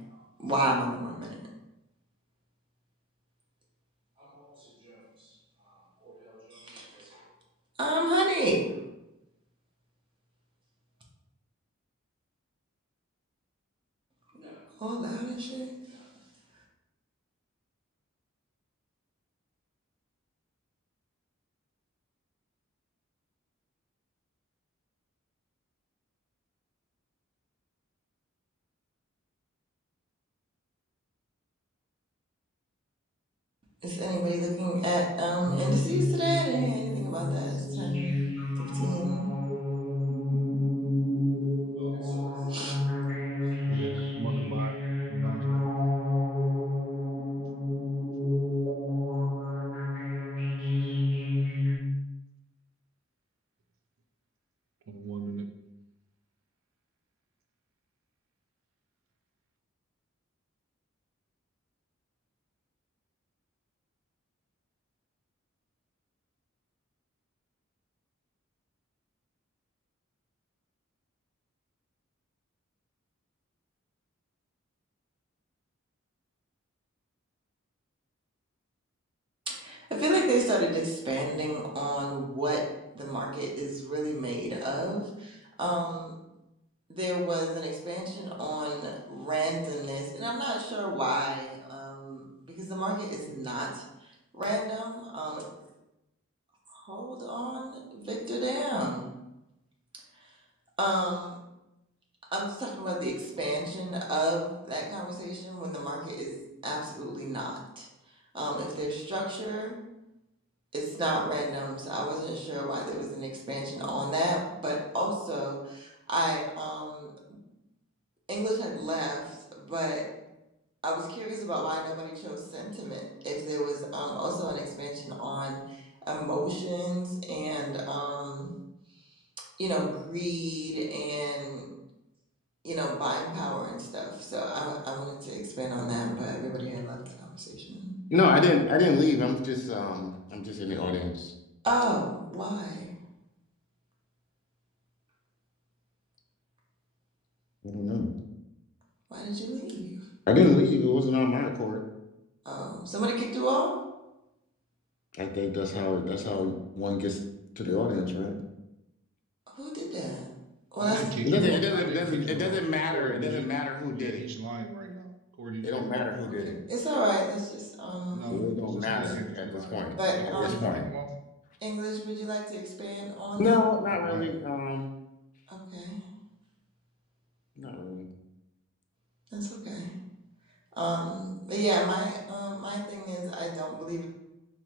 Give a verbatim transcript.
Why am I the one minute? Um, honey. All loud and shit. Is anybody looking at um indices today? I didn't hear anything about that. It's ten fifteen. Yeah, I'm on the bot. One minute. I feel like they started expanding on what the market is really made of. Um, there was an expansion on randomness, and I'm not sure why, um, because the market is not random. Um, hold on, Victor, down. Um, I'm just talking about the expansion of that conversation when the market is absolutely not. Um, if there's structure, it's not random, so I wasn't sure why there was an expansion on that. But also, I um English had left, but I was curious about why nobody chose sentiment. If there was um also an expansion on emotions and um you know greed and you know buying power and stuff. So I I wanted to expand on that, but everybody had left the conversation. No, I didn't. I didn't leave. I'm just um I'm just in the audience. Oh, why? I don't know. Why did you leave? I didn't leave. It wasn't on my accord. Oh, somebody kicked you off? I think that's how that's how one gets to the audience, right? Who did that? Well, I that's, didn't kick It you doesn't. It off. I doesn't. It didn't kick doesn't. It you off. doesn't matter. It doesn't matter who did it. He's lying right now. Cordy It don't didn't kick matter you who off. did it. it's all right. Let's just um. No, It don't let's matter listen to at this point. But At this um, point. English, would you like to expand on that? No, not really. Um, Okay, not really. that's okay. Um, but yeah, my um my thing is I don't believe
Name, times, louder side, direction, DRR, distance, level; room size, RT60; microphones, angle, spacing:
voice 1, 0.1-1.4 4.2-5.0 6.0-7.3 7.8-8.7 14.3-16.1 33.8-38.1 38.6-39.3 41.8-43.5 79.5-82.6 82.9-86.1 86.9-93.7 94.4-95.4 96.7-99.1 100.8-101.4 102.3-106.3 106.6-107.9 108.3-109.8 110.7-117.1 118.3-120.0 120.8-128.5 129.6-131.7 132.6-137.9 141.6-142.9 149.1-149.9 152.5-153.8 159.5-160.2 160.7-161.0 166.7-168.4 169.0-169.1 170.0-170.5 171.6-173.6 175.5-176.0 179.3-179.9 180.8-184.0, right 1 dB, 25° right, -2 dB, 0.6 m, -32 dB
sound 1, 35.4-51.8, left 2 dB, 5° right, 1.2 m, -30 dB
voice 2, 43.7-44.8 45.1-45.7 54.9-55.5 160.8-162.6 162.9-163.5 163.9-165.1 165.4-166.1 168.1-169.8 170.2-171.1 173.5-173.6 173.9-174.3, right 3 dB, 75° right, 6 dB, 0.4 m, -36 dB
voice 3, 138.1-141.3 147.6-148.1 150.3-151.8 155.2-157.2 157.6-158.3 161.2-164.2 165.6-166.6 168.3-169.9 170.4-170.8 173.4-174.9 177.6-178.0, left 3 dB, 40° left, 5 dB, 0.3 m, -27 dB
3.6 x 2.0 x 2.9 m, 0.91 s
head